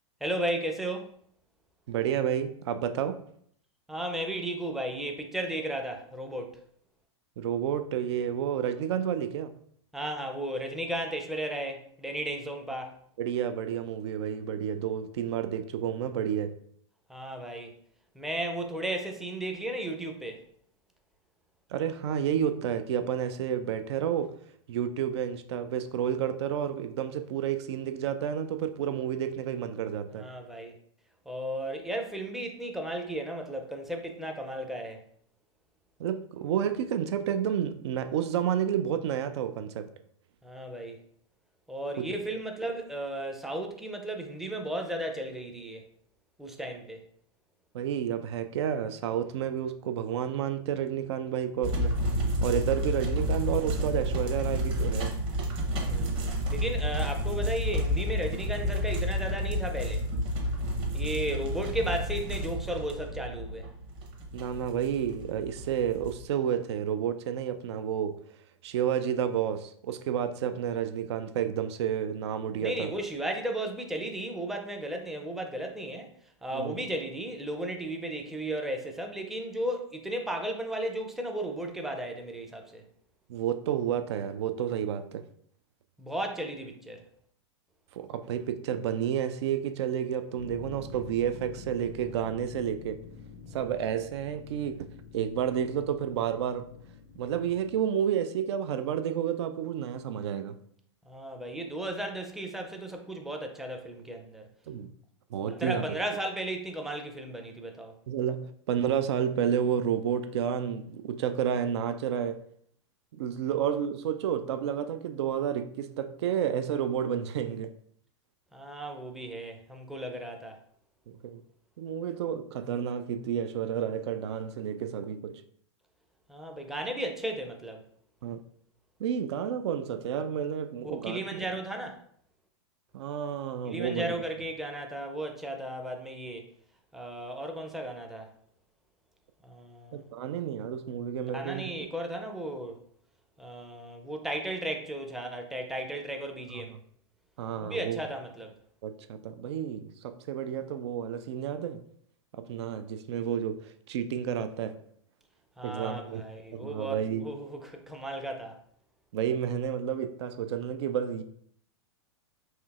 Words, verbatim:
Hello भाई, कैसे हो? बढ़िया भाई। आप बताओ। हाँ, मैं भी ठीक हूँ भाई। ये पिक्चर देख रहा था, रोबोट। रोबोट, ये वो रजनीकांत वाली क्या? हाँ हाँ, वो रजनीकांत, ऐश्वर्या राय, डैनी डेंगसोंगपा। बढ़िया बढ़िया मूवी है भाई, बढ़िया। दो तीन बार देख चुका हूँ मैं, बढ़िया है। हाँ भाई। मैं वो थोड़े ऐसे सीन देख लिए ना यूट्यूब पे। अरे हाँ, यही होता है कि अपन ऐसे बैठे रहो, यूट्यूब या इंस्टा पे स्क्रॉल करते रहो और एकदम से पूरा एक सीन दिख जाता है ना, तो फिर पूरा मूवी देखने का ही मन कर जाता है। हाँ भाई। और यार, फिल्म भी इतनी कमाल की है ना, मतलब कंसेप्ट इतना कमाल का है। मतलब वो है कि कंसेप्ट एकदम न, उस जमाने के लिए बहुत नया था वो कंसेप्ट। हाँ भाई। और ये क्योंकि फिल्म मतलब साउथ की, मतलब हिंदी में बहुत ज़्यादा चल गई थी ये उस टाइम पे। भाई अब है क्या, साउथ में भी उसको भगवान मानते हैं रजनीकांत भाई को अपने। और इधर भी रजनीकांत और उसके बाद ऐश्वर्या राय भी तो है। लेकिन अ, आपको पता है ये हिंदी में रजनीकांत सर का इतना ज़्यादा नहीं था पहले। ये रोबोट के बाद से इतने जोक्स और वो सब चालू हुए। ना ना भाई, इससे उससे हुए थे, रोबोट से नहीं, अपना वो शिवाजी द बॉस, उसके बाद से अपने रजनीकांत का एकदम से नाम उठ गया नहीं था। नहीं, वो शिवाजी द बॉस भी चली थी, वो बात मैं गलत नहीं है, वो बात गलत नहीं है। आ, वो भी हम्म। चली थी, लोगों ने टीवी पे देखी हुई और ऐसे सब। लेकिन जो इतने पागलपन वाले जोक्स थे ना, वो रोबोट के बाद आए थे मेरे हिसाब से। वो तो हुआ था यार, वो तो सही बात है। बहुत चली थी पिक्चर। वो अब भाई पिक्चर बनी ऐसी है कि चलेगी। अब तुम देखो ना, उसका वीएफएक्स से लेके गाने से लेके सब ऐसे हैं कि एक बार देख लो तो फिर बार बार। मतलब ये है कि वो मूवी ऐसी है कि आप हर बार देखोगे तो आपको कुछ नया समझ आएगा। हाँ भाई, ये दो हज़ार दस के हिसाब से तो सब कुछ बहुत अच्छा था फिल्म के अंदर। तो बहुत ही पंद्रह ज़्यादा। पंद्रह साल पहले इतनी कमाल की फिल्म बनी थी, बताओ। पंद्रह साल पहले वो रोबोट क्या उचक रहा है, नाच रहा है। और सोचो तब लगा था कि दो हज़ार इक्कीस तक के ऐसे रोबोट बन जाएंगे। हाँ, वो भी है, हमको लग रहा था। मूवी तो खतरनाक ही थी, ऐश्वर्या राय का डांस से लेके सभी कुछ। हाँ भाई, गाने भी अच्छे थे मतलब। हाँ भाई, गाना कौन सा था यार, मैंने वो वो किली गाना। मंजारो था ना। हाँ किली वो मंजारो बढ़िया। करके एक गाना था, वो अच्छा था। बाद में ये अ, और कौन सा गाना था? अ, गाने नहीं यार उस मूवी के मेरे गाना को। नहीं, एक और था ना वो। अ, वो टाइटल ट्रैक जो था, टाइ, टाइटल ट्रैक और हाँ बीजीएम। वो हाँ भी वो अच्छा था मतलब। अच्छा था भाई। सबसे बढ़िया तो वो वाला सीन याद है अपना, जिसमें वो जो चीटिंग कराता है एग्जाम हाँ भाई, में। वो हाँ बहुत भाई। वो, वो कमाल का था। भाई मैंने मतलब इतना सोचा ना कि बस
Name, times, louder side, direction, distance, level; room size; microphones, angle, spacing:
voice 1, 0.2-1.1 3.9-6.6 9.9-12.9 17.1-17.7 18.1-20.4 30.1-30.8 31.3-35.0 40.4-41.0 41.7-45.8 46.4-47.0 55.6-56.1 56.5-60.1 60.9-63.7 72.6-76.1 76.4-82.9 86.0-87.0 93.5-93.6 101.1-104.5 105.5-108.0 118.5-120.6 126.3-127.8 130.9-132.0 133.6-136.5 136.9-138.3 139.4-140.0 141.3-142.8 143.4-146.8 147.6-148.5 155.6-158.6, right 1 dB, ahead, 0.5 m, -35 dB
voice 2, 1.9-3.2 7.4-9.5 13.2-16.6 21.7-24.3 24.7-30.3 36.0-39.9 42.0-42.1 47.7-51.9 52.4-55.1 64.3-68.2 68.6-72.9 76.5-76.8 83.3-85.2 87.9-93.0 93.5-94.9 95.1-96.7 97.2-100.6 104.7-104.9 105.3-105.8 108.1-112.4 113.1-117.7 121.2-121.4 121.8-125.4 128.2-128.4 129.0-131.4 132.9-134.1 139.9-141.7 147.4-148.0 148.8-151.8 152.3-154.8 155.6-156.2 156.5-157.2 159.1-161.2, right 9 dB, 65° right, 0.4 m, -30 dB
sound 1, 51.6-66.2, equal, 35° right, 1.0 m, -30 dB
sound 2, 90.4-97.8, left 6 dB, 65° left, 0.4 m, -47 dB
4.4 x 3.1 x 2.4 m
hypercardioid pair, 110°, 15 cm